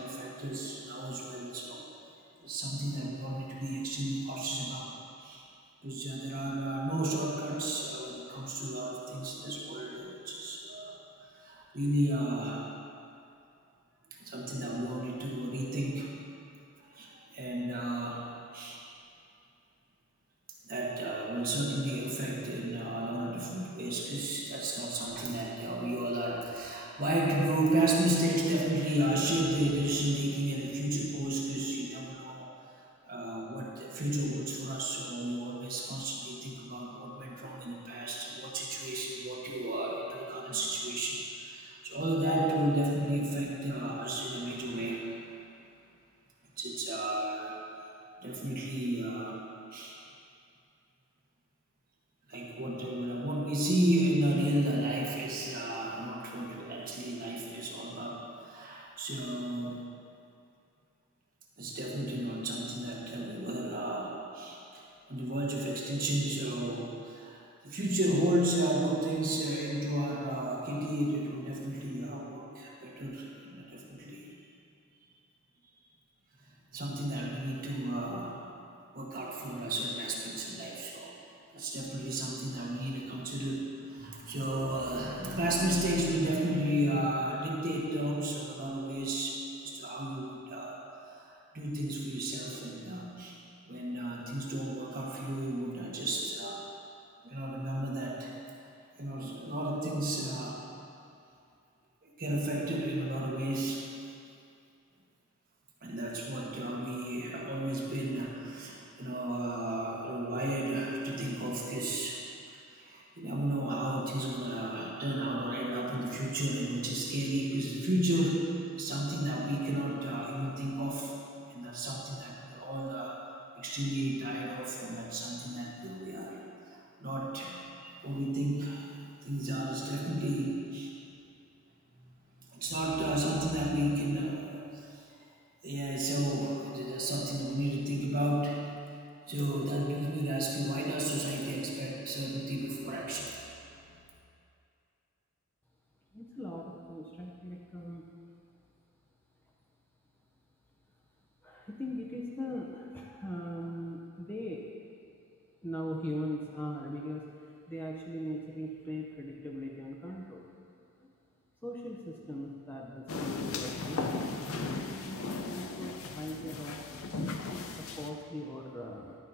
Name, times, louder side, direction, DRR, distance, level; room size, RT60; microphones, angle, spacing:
voice 1, 0.0-1.8 2.4-4.9 5.2-5.4 5.8-10.9 11.4-12.7 14.1-16.1 16.8-18.2 18.5-18.8 20.7-32.5 33.0-45.2 46.6-47.6 48.2-49.4 49.7-49.9 52.3-59.8 61.6-74.3 76.7-78.4 78.9-81.2 81.5-90.8 91.1-91.2 91.5-93.3 93.7-96.6 97.2-98.3 99.0-100.6 102.2-103.9 105.8-112.2 112.7-118.5 118.8-121.1 121.5-123.2 123.6-126.4 127.0-128.9 129.2-130.9 132.5-135.0 135.6-138.6 139.3-143.4, right 1 dB, 40° right, -3 dB, 1.3 m, -33 dB
voice 2, 146.1-148.0 151.4-154.6 155.6-157.2 157.7-160.4 161.0-161.1 161.6-166.8 167.2-169.1, equal, 10° left, -3 dB, 0.6 m, -40 dB
sound 1, 163.1-168.1, left 3 dB, 70° left, 0.5 m, -37 dB
11.5 x 9.5 x 2.7 m, 2.5 s
head